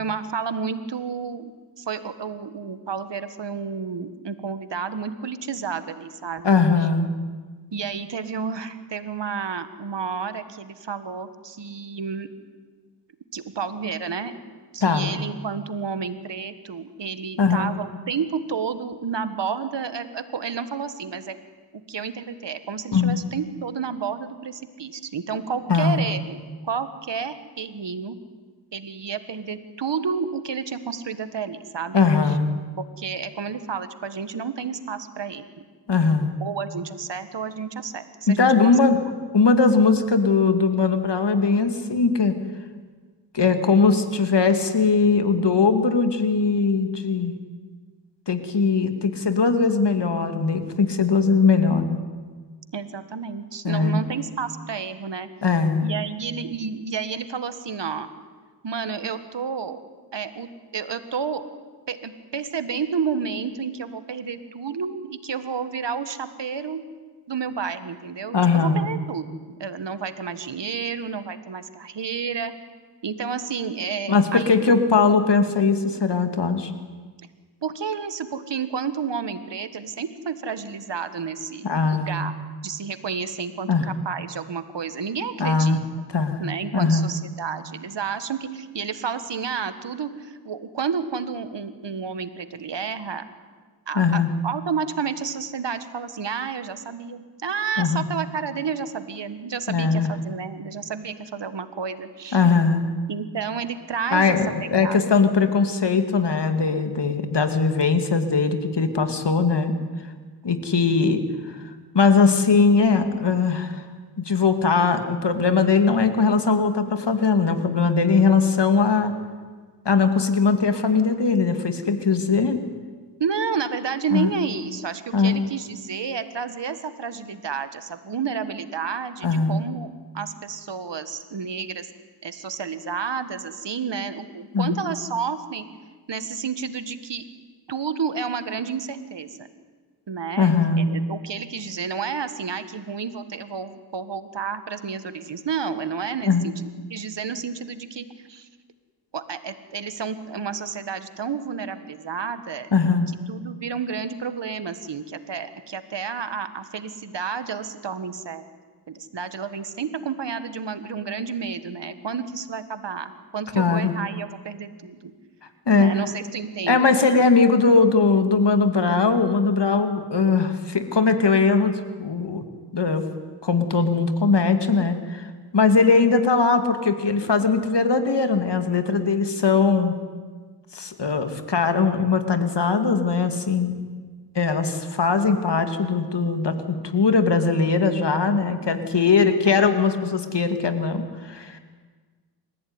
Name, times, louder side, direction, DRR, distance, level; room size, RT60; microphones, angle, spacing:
voice 1, 0.0-6.5 7.7-12.3 13.3-14.3 14.7-21.4 21.9-28.2 28.7-32.4 32.8-35.4 36.4-38.7 52.7-55.3 55.8-58.1 58.6-59.8 60.1-61.5 61.9-66.8 67.3-72.5 73.0-74.8 77.6-82.4 82.6-85.8 86.4-93.2 93.9-102.4 103.1-104.4 104.8-105.0 123.2-131.9 132.2-135.6 136.1-137.3 137.7-139.5 140.1-148.5 149.1-152.7 153.3-158.5 158.9-165.1 165.7-166.9, right 6 dB, 80° right, 11 dB, 1.6 m, -30 dB
voice 2, 6.4-7.1 14.8-15.1 17.4-17.7 22.9-23.2 25.7-26.0 31.9-32.5 35.9-36.3 38.3-39.0 39.3-42.4 43.3-47.4 48.3-52.0 53.6-54.1 55.4-55.9 68.3-68.9 74.1-76.7 81.6-82.2 83.7-83.9 85.4-85.8 86.1-86.4 86.7-87.1 94.0-94.3 97.8-98.1 99.7-100.1 102.3-102.9 104.1-109.7 110.4-111.2 111.9-113.8 114.2-119.1 119.9-122.6 124.1-124.3 125.1-125.4 129.2-129.6 134.5-134.8 140.4-140.9 146.3-146.4 152.7-153.1 163.5-163.9 165.7-165.9 166.7-171.7 172.0-172.4 172.7-173.0 173.4-175.3 175.5-180.0 180.7-183.7 184.4-191.0 191.3-191.6, left 4 dB, 75° left, 8 dB, 2.4 m, -20 dB
29.0 x 15.5 x 9.7 m, 1.4 s
cardioid pair, 40°, 42 cm